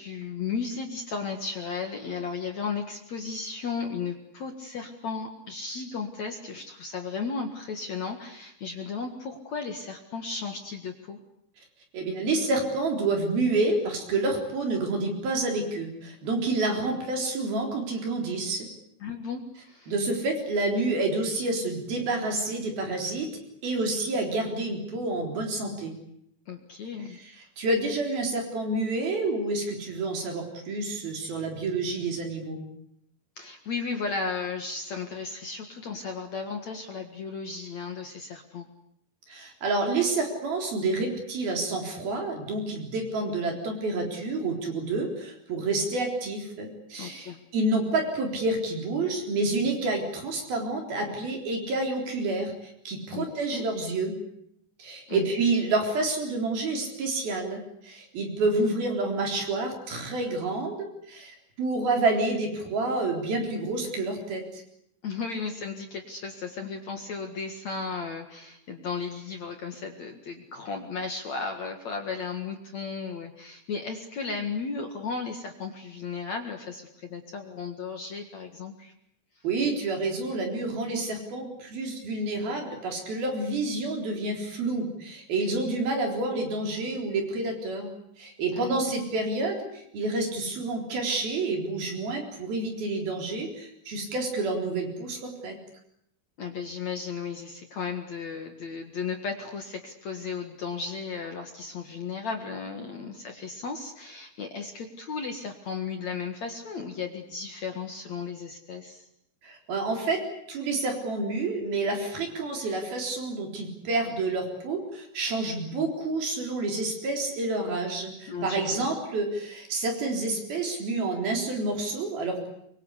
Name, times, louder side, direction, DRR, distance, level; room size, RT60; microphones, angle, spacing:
voice 1, 0.0-11.2 19.0-19.9 26.5-27.2 33.4-38.7 47.0-47.4 53.1-53.3 53.5-53.6 55.1-55.3 65.0-78.9 88.6-88.8 96.4-109.1 118.3-118.9, left 5 dB, 55° left, 4 dB, 2.1 m, -35 dB
voice 2, 11.9-18.7 19.9-23.3 23.6-25.9 27.2-27.3 27.6-32.6 39.3-54.2 54.8-60.8 61.1-64.6 79.4-95.6 109.4-110.2 110.5-122.5, right 2 dB, 50° right, 2 dB, 5.5 m, -29 dB
24.5 x 24.0 x 8.3 m, 0.74 s
omnidirectional pair, 5.6 m